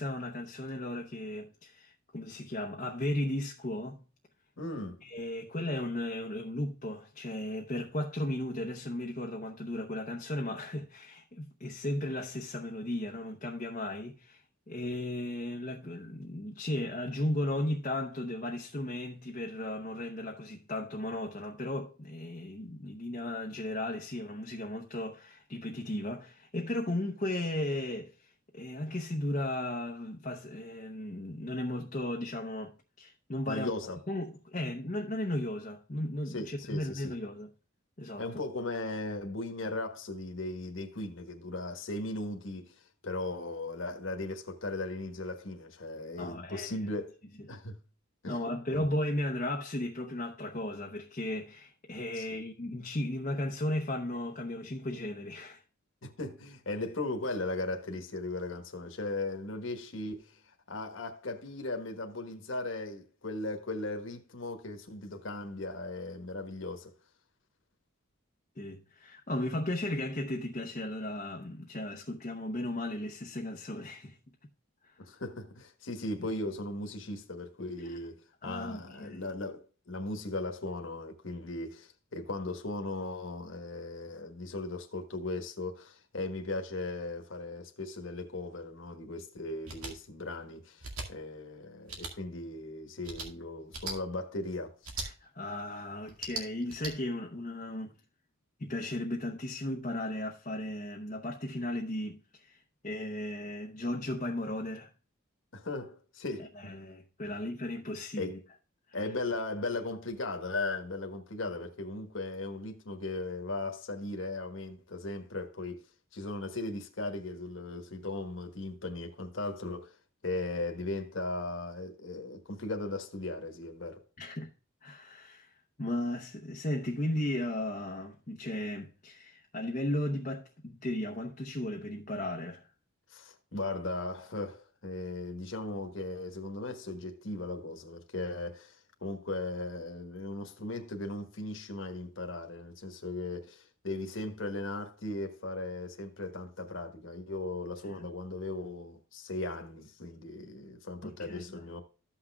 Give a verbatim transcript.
Questa è una canzone loro che, come si chiama? A Veri Disco. Mm. E quella è un, è un- è un loop, cioè per quattro minuti, adesso non mi ricordo quanto dura quella canzone, ma è sempre la stessa melodia, no? Non cambia mai. E la- sì, aggiungono ogni tanto dei vari strumenti per non renderla così tanto monotona, però eh, in linea generale sì, è una musica molto ripetitiva. E però comunque, eh, anche se dura, fa- ehm, non è molto, diciamo, non varia molto. Noiosa. Comu- eh, non, non è noiosa, non, non- Sì, cioè, per sì, me sì, non è sì. noiosa. È un po' Esatto. come Bohemian Rhapsody dei, dei Queen che dura sei minuti, però la, la devi ascoltare dall'inizio alla fine, cioè è No, eh, impossibile. sì, sì. No, ma però Bohemian Rhapsody è proprio un'altra cosa, perché Sì. eh, in, ci- in una canzone fanno, cambiano cinque generi. Ed è proprio quella la caratteristica di quella canzone, cioè non riesci a, a capire, a metabolizzare quel, quel ritmo che subito cambia, è meraviglioso. Sì. Oh, mi fa piacere che anche a te ti piace, allora, cioè, ascoltiamo bene o male le stesse canzoni. Sì, sì, poi io sono un musicista, per cui Ah, ok. ah, la, la- la musica la suono e quindi e quando suono eh, di solito ascolto questo e mi piace fare spesso delle cover, no, di queste- di questi brani eh, e quindi sì, io suono la batteria. Ah, ok. Sai che un- una- mi piacerebbe tantissimo imparare a fare la parte finale di eh, Giorgio by Moroder. Sì. Eh, quella lì per È, impossibile. è bella, è bella complicata, eh, è bella complicata perché comunque è un ritmo che va a salire, eh, aumenta sempre e poi ci sono una serie di scariche sul- sui tom, timpani e quant'altro e diventa è, è complicata da studiare, sì, è vero. Ma s- senti, quindi uh, cioè, a livello di batteria, quanto ci vuole per imparare? Guarda, eh, diciamo che secondo me è soggettiva la cosa, perché comunque è uno strumento che non finisci mai di imparare, nel senso che devi sempre allenarti e fare sempre tanta pratica. Io la suono da Eh, quando avevo sei anni, quindi fai un po' te ok, adesso ne ho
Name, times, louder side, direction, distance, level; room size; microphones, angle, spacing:
voice 1, 0.0-4.0 5.0-33.7 34.1-37.5 38.0-38.2 46.2-46.7 48.3-55.6 68.6-74.2 74.8-75.0 77.8-78.0 78.4-79.3 95.0-97.9 98.6-104.9 106.6-108.4 108.9-109.0 124.2-124.5 124.8-132.7 147.9-148.1 151.0-151.6, left 1 dB, 35° left, 0.8 m, -35 dB
voice 2, 4.6-5.0 33.5-34.0 36.3-37.1 38.2-47.2 47.5-47.8 48.2-48.4 48.8-48.9 52.1-52.4 56.0-66.9 75.0-94.7 105.5-106.5 107.2-107.6 108.2-108.4 108.9-115.9 116.1-119.9 120.2-124.0 133.1-151.8, left 2 dB, 65° left, 1.3 m, -37 dB
sound 1, 89.6-89.9 90.8-91.1 91.9-92.1 93.0-93.3 93.7-94.0 94.8-95.1 96.1-96.9, right 3 dB, 85° right, 2.1 m, -38 dB
14.5 x 6.0 x 2.3 m
head